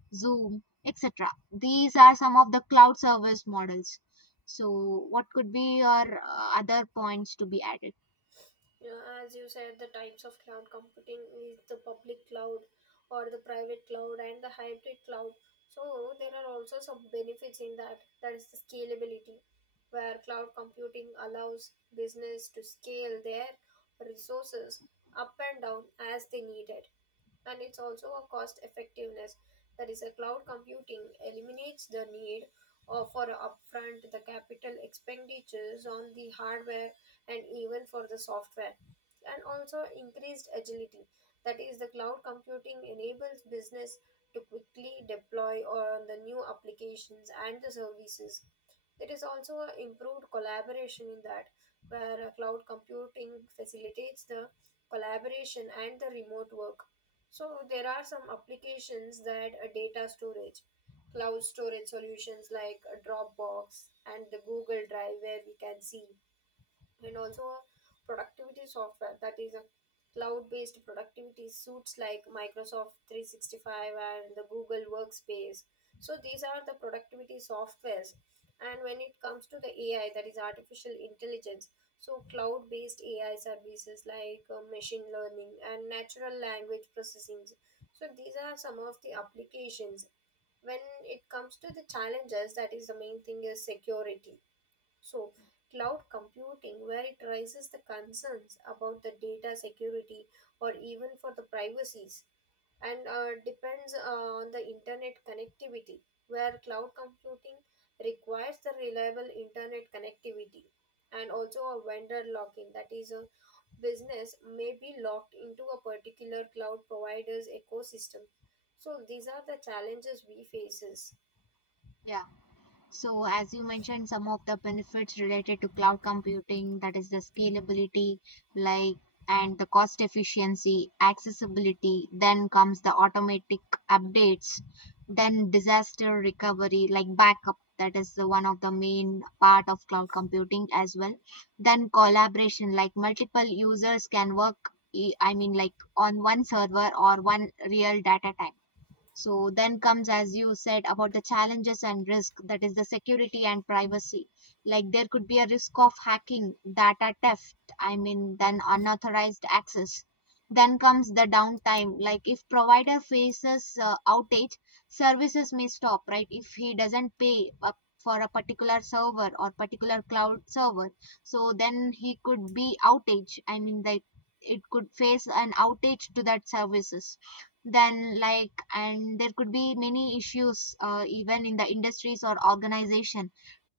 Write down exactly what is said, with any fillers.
Zoom, et cetera. These are some of the cloud service models. So, what could be your uh, other points to be added? Yeah, as you said, the types of cloud computing is the public cloud or the private cloud and the hybrid cloud. So there are also some benefits in that. That is the scalability, where cloud computing allows business to scale their resources up and down as they need it. And it's also a cost effectiveness. That is, a cloud computing eliminates the need of for upfront the capital expenditures on the hardware and even for the software, and also increased agility. That is, the cloud computing enables business to quickly deploy on the new applications and the services. There is also a improved collaboration in that, where uh, cloud computing facilitates the collaboration and the remote work. So there are some applications that uh, data storage, cloud storage solutions like uh, Dropbox and the Google Drive, where we can see, and also a productivity software, that is a cloud-based productivity suites like Microsoft three sixty-five and the Google Workspace. So these are the productivity softwares. And when it comes to the A I, that is artificial intelligence, so cloud-based A I services like uh, machine learning and natural language processing. So these are some of the applications. When it comes to the challenges, that is the main thing is security. So, cloud computing, where it raises the concerns about the data security or even for the privacies, and uh, depends uh, on the internet connectivity, where cloud computing requires the reliable internet connectivity, and also a vendor lock-in. That is, a business may be locked into a particular cloud provider's ecosystem. So, these are the challenges we faces. Yeah. So, as you mentioned, some of the benefits related to cloud computing, that is the scalability, like, and the cost efficiency, accessibility, then comes the automatic updates, then disaster recovery, like backup, that is the one of the main part of cloud computing as well. Then collaboration, like multiple users can work, e- I mean, like on one server or one real data time. So then comes, as you said, about the challenges and risk, that is the security and privacy. Like there could be a risk of hacking, data theft, I mean, then unauthorized access. Then comes the downtime, like if provider faces uh, outage, services may stop, right? If he doesn't pay up for a particular server or particular cloud server, so then he could be outage. I mean, that it could face an outage to that services. Then like, and there could be many issues uh, even in the industries or organization,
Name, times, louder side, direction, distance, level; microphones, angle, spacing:
voice 1, 0.1-0.6 1.0-4.0 4.5-7.9 122.1-122.3 122.9-128.9 129.3-133.4 133.9-134.6 135.1-137.5 137.8-144.5 144.9-145.7 146.0-148.5 149.2-154.2 154.7-157.4 157.8-160.0 160.5-164.5 164.9-167.7 168.1-174.0 174.4-183.5, right 1 dB, 25° left, 0.4 m, -26 dB
voice 2, 8.8-15.4 15.7-19.4 19.9-24.8 25.1-26.9 27.5-29.3 29.8-32.5 32.9-38.8 39.2-41.1 41.4-44.0 44.3-48.4 49.0-51.5 51.9-54.5 54.9-56.9 57.3-60.5 61.1-66.2 67.0-67.7 68.1-69.7 70.2-75.6 76.0-78.1 78.6-81.7 82.0-87.6 88.0-90.1 90.6-94.4 95.0-102.2 102.8-106.0 106.3-107.6 108.0-110.7 111.1-118.3 118.8-121.1 123.8-123.9, right 2 dB, 65° right, 4.1 m, -40 dB
omnidirectional pair, 1.8 m